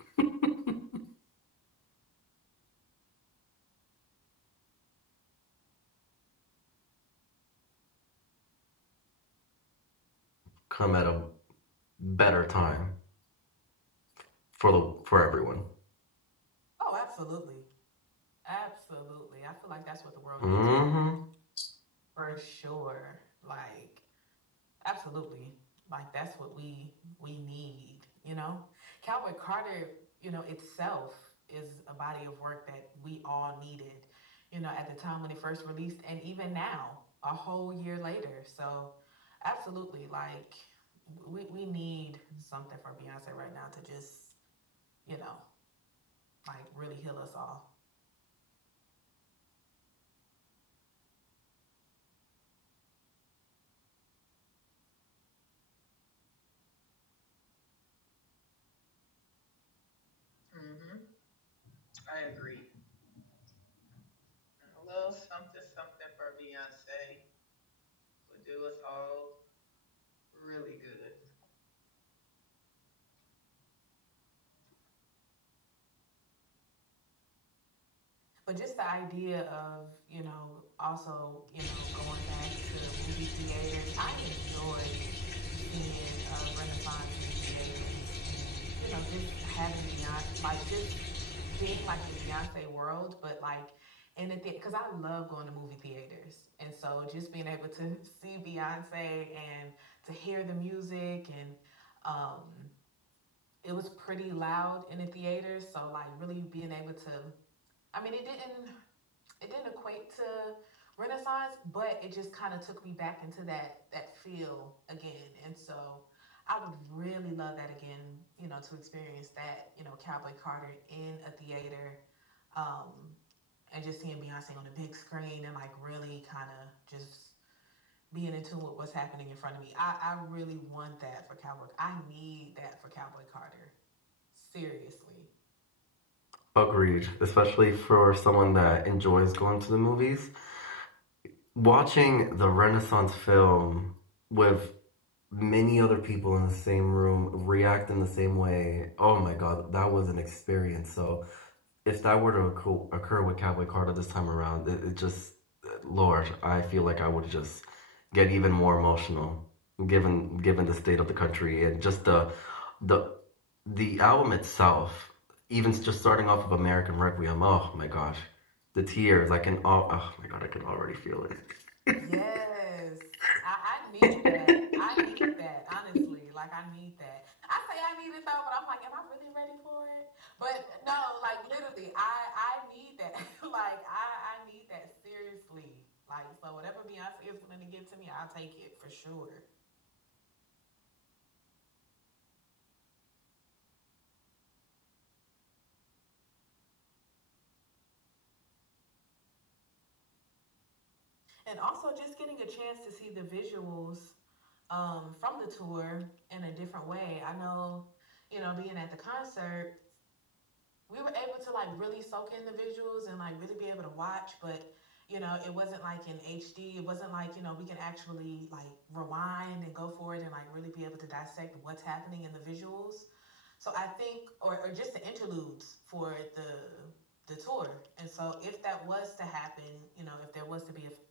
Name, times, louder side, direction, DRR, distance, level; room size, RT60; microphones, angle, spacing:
voice 1, 0.2-1.0 10.7-11.2 12.0-12.9 14.6-15.6 20.4-21.2 21.6-21.7 136.5-140.9 141.6-143.9 144.3-144.7 145.3-151.5 151.9-155.2 155.6-157.9 158.1-159.3 159.8-163.0 163.7-165.1 165.5-168.3 168.7-171.4 171.9-172.0 173.2-173.4 174.2-174.8, left 2 dB, 45° left, 5 dB, 3.0 m, -26 dB
voice 2, 16.8-17.6 18.4-21.0 22.2-23.9 24.8-25.5 25.9-28.0 28.2-29.9 30.2-40.8 41.1-44.2 45.1-45.4 46.4-47.6 78.5-91.0 91.6-102.7 103.6-107.3 107.9-108.8 109.4-122.0 122.5-123.1 123.7-127.3 128.1-133.7 134.4-135.3 172.0-173.0 173.4-189.4 201.3-204.1 204.7-209.7 210.9-226.9 227.3-231.0, right 3 dB, 60° right, 1 dB, 6.4 m, -40 dB
voice 3, 60.5-61.0 62.1-62.6 64.6-67.2 68.3-69.3 70.3-71.1, left 4 dB, 65° left, 0 dB, 4.0 m, -43 dB
sound 1, 81.6-92.5, left 1 dB, 20° left, 2.5 m, -39 dB
28.5 x 12.5 x 3.0 m, 0.43 s
cardioid pair, 65°, 43 cm